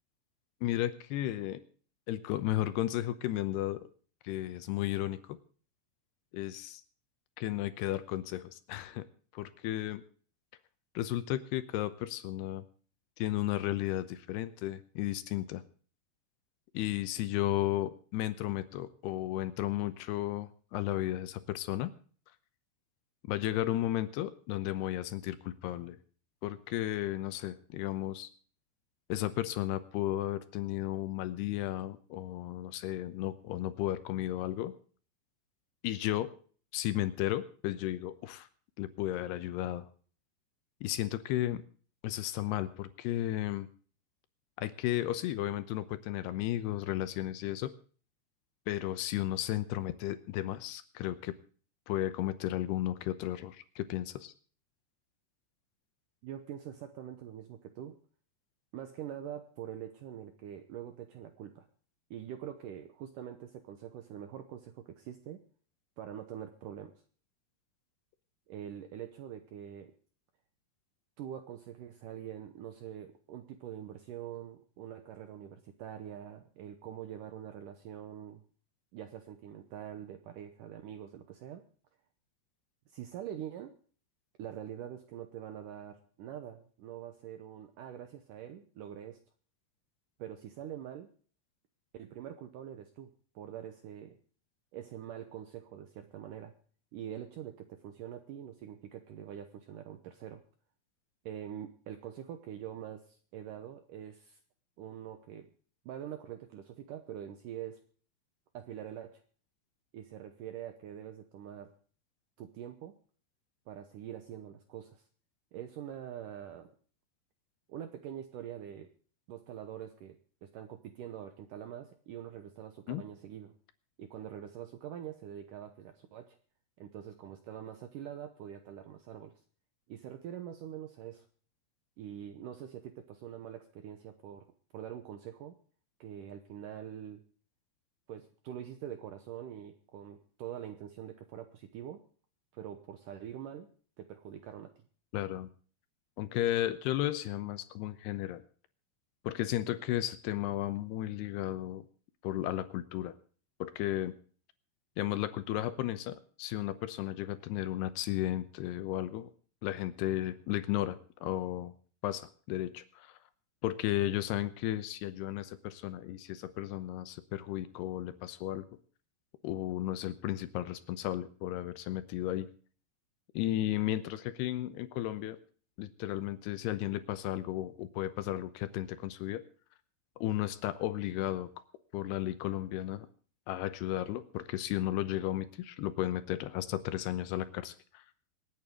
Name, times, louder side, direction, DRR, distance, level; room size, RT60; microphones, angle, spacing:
voice 1, 0.6-1.6 2.1-3.9 4.2-5.4 6.3-6.8 7.4-9.1 9.3-10.0 11.0-12.7 13.2-15.6 16.7-21.9 23.3-26.0 26.4-28.3 29.1-34.7 35.8-36.3 36.7-38.5 38.8-39.9 40.8-41.6 42.0-43.7 44.6-47.7 48.7-51.3 51.9-54.3 122.9-123.0 145.1-145.5 146.2-148.4 149.2-151.9 152.2-153.1 153.6-154.1 155.0-159.3 159.6-161.7 162.0-163.2 163.6-168.7 169.4-172.5 173.3-175.4 175.8-179.4 180.2-181.6 181.9-183.1 183.5-188.0, left 14 dB, 80° left, 13 dB, 2.8 m, -34 dB
voice 2, 56.2-58.0 58.7-61.7 62.1-65.4 66.0-66.9 68.5-70.0 71.2-78.4 78.9-81.7 82.9-83.7 84.4-89.2 90.2-91.1 91.9-94.2 94.7-96.5 96.9-100.4 101.3-104.4 104.8-105.5 105.9-107.8 108.5-109.2 109.9-111.7 112.4-113.0 113.7-115.0 115.5-116.7 117.7-118.9 119.3-123.5 124.0-126.4 126.8-129.3 129.9-131.3 132.0-134.5 134.7-135.6 136.0-137.2 138.1-142.1 142.5-143.7 144.0-144.7, right 10 dB, 75° right, 8 dB, 2.0 m, -44 dB
26.5 x 8.8 x 3.7 m, 0.43 s
omnidirectional pair, 5.0 m